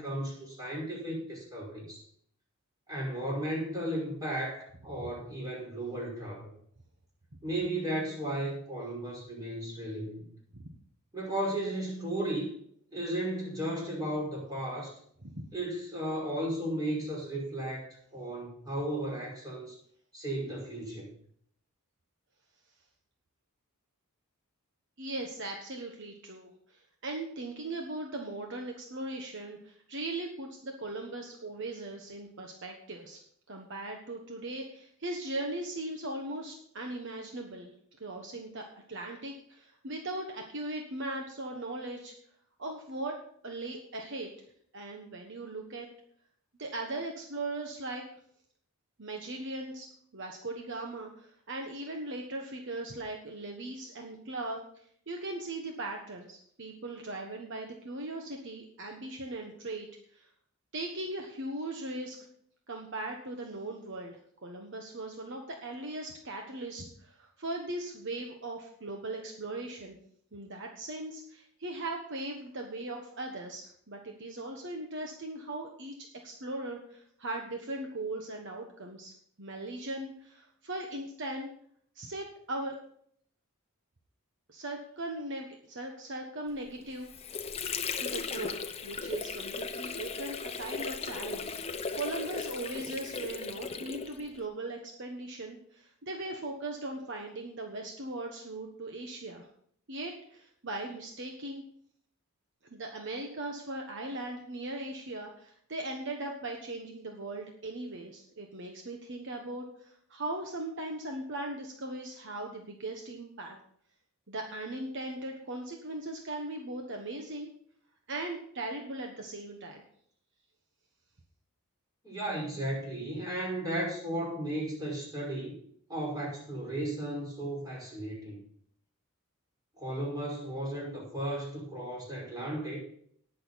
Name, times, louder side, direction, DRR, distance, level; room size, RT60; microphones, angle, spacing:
voice 1, 0.0-2.0 2.9-6.5 7.4-10.3 11.1-12.5 12.9-14.9 15.5-19.7 20.1-21.2 122.0-125.5 125.9-128.4 129.8-132.8, right 1 dB, 15° right, -3 dB, 5.6 m, -35 dB
voice 2, 25.0-33.2 33.5-37.7 38.0-42.1 42.6-43.2 43.4-44.3 44.7-45.9 46.6-48.0 49.0-59.9 60.1-60.3 60.7-62.2 62.7-70.0 70.3-75.9 76.2-79.1 79.4-81.5 81.9-82.8 84.5-87.1 88.0-99.5 99.9-101.6 102.7-113.6 114.3-117.5 118.1-119.8, right 2 dB, 55° right, 2 dB, 1.3 m, -39 dB
Water / Sink (filling or washing), 86.8-94.4, left 5 dB, 25° left, 0.8 m, -37 dB
19.0 x 6.8 x 4.1 m, 0.64 s
head